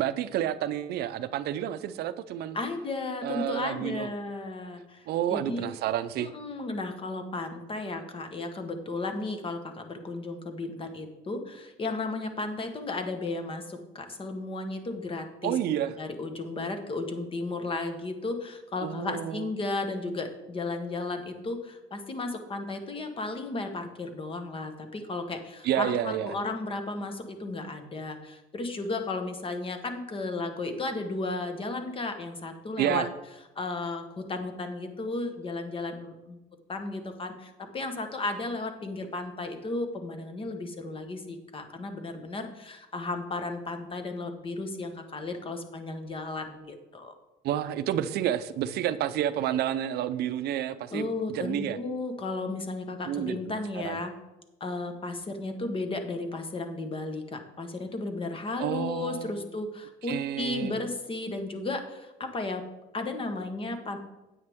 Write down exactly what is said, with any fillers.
Berarti kelihatan ini ya, ada pantai juga nggak sih di sana tuh cuman Ada, tentu uh, ada. Labuin doang? Oh, aduh Jadi, penasaran sih. mm, nah kalau pantai ya Kak, ya kebetulan nih kalau Kakak berkunjung ke Bintan itu, yang namanya pantai itu nggak ada biaya masuk Kak, semuanya itu gratis Oh gitu. iya. Dari ujung barat ke ujung timur lagi tuh, kalau Kakak Oh, singgah dan juga jalan-jalan itu, pasti masuk pantai itu ya paling bayar parkir doang lah. Tapi kalau kayak iya iya iya. patokan orang berapa masuk itu nggak ada. Terus juga kalau misalnya kan ke Lago itu ada dua jalan Kak, yang satu lewat Iya. eee, hutan-hutan gitu, jalan-jalan hutan gitu kan. Tapi yang satu ada lewat pinggir pantai, itu pemandangannya lebih seru lagi sih, Kak. Karena benar-benar, eee, hamparan pantai dan laut biru sih yang Kakak lihat kalau sepanjang jalan gitu. Wah, itu bersih nggak? Bersih kan pasti ya pemandangannya laut birunya ya, pasti Oh, jernih ya? tentu kalau misalnya Kakak ke Uh, jadi Bintan penasaran. ya, eee, pasirnya tuh beda dari pasir yang di Bali, Kak. Pasirnya tuh bener-bener halus, terus Oh, tuh putih, oke. bersih, dan juga apa ya, ada namanya pat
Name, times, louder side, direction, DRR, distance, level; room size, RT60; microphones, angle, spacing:
voice 1, 0.0-2.6 3.2-4.1 5.1-6.3 15.4-15.9 18.8-19.5 25.6-26.4 32.8-33.1 47.4-51.8 53.1-53.4 53.8-54.0 58.6-59.4 60.1-60.8, right 11 dB, 70° right, 13 dB, 0.5 m, -30 dB
voice 2, 2.5-5.7 6.2-15.5 16.0-33.0 33.5-36.4 36.7-47.1 50.9-54.1 54.6-62.6 62.9-64.0, left 2 dB, 30° left, 6 dB, 1.2 m, -34 dB
9.4 x 8.3 x 3.6 m, 1.0 s
cardioid pair, 110°, 17 cm